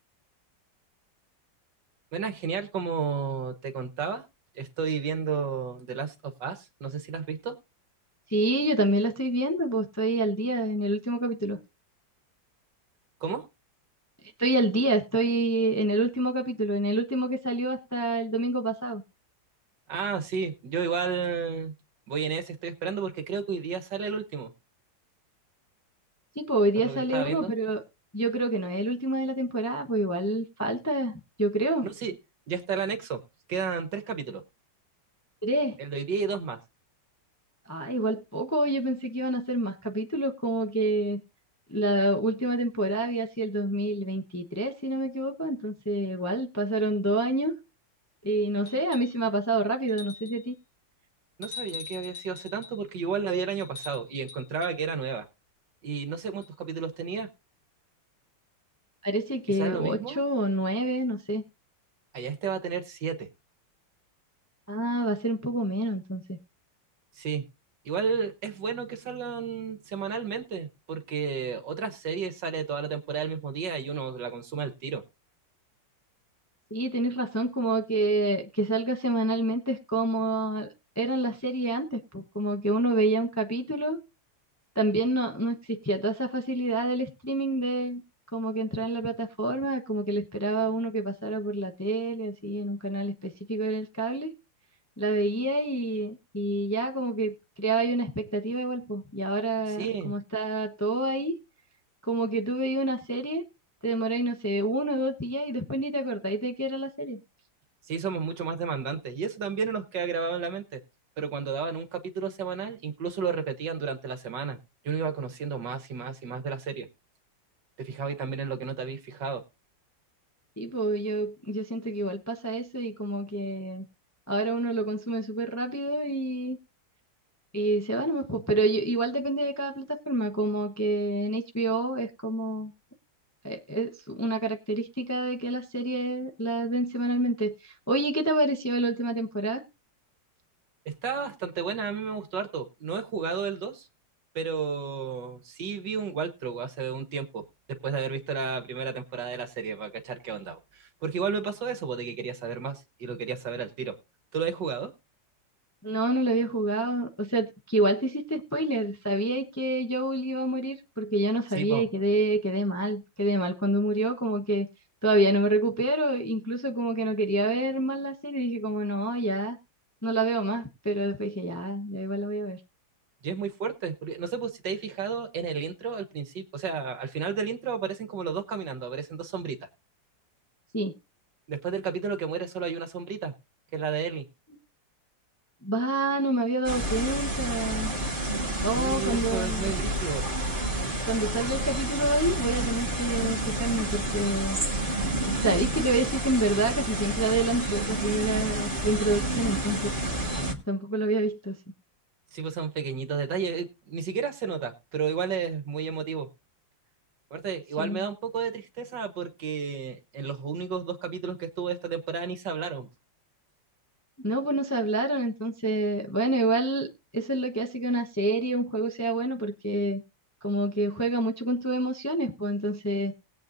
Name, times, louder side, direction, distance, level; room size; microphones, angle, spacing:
voice 1, 2.1-4.2 4.6-7.6 13.2-13.5 19.9-21.7 22.1-24.5 26.8-27.5 31.8-32.1 32.5-33.2 33.5-34.4 35.8-36.6 51.4-55.3 55.8-57.3 59.5-60.2 62.1-63.3 67.2-67.5 67.9-75.0 99.7-100.1 107.9-110.8 111.2-114.6 114.8-116.9 117.8-119.4 140.9-143.9 144.4-154.0 154.3-154.9 161.5-161.8 173.2-179.6 181.5-183.3 183.7-184.3 188.8-190.3 202.3-206.3 207.3-212.9, right 6 dB, 70° right, 1.9 m, -32 dB
voice 2, 8.3-11.6 14.4-19.0 26.3-27.8 28.1-31.9 35.4-35.8 37.7-41.2 41.7-47.5 48.2-50.5 59.0-61.4 64.7-66.4 76.7-80.7 81.0-84.0 84.7-88.0 88.3-94.3 95.0-101.3 102.0-103.4 103.8-107.2 120.6-123.8 124.3-126.6 127.5-132.7 133.4-139.6 155.8-164.7 165.0-169.6 170.0-172.6 180.7-180.9 185.6-187.9 188.6-189.7 191.0-194.6 195.2-199.9 200.2-200.3 200.7-201.6 207.8-208.0 214.2-216.9 217.1-220.0 220.4-223.1, right 1 dB, 15° left, 0.7 m, -28 dB
sound 1, 48.7-49.2 49.9-50.5 51.4-52.8 53.6-54.8 56.4-56.5, left 5 dB, 70° left, 3.5 m, -42 dB
sound 2, 186.6-200.5, right 1 dB, 25° right, 2.2 m, -30 dB
20.0 x 8.2 x 2.6 m
omnidirectional pair, 2.0 m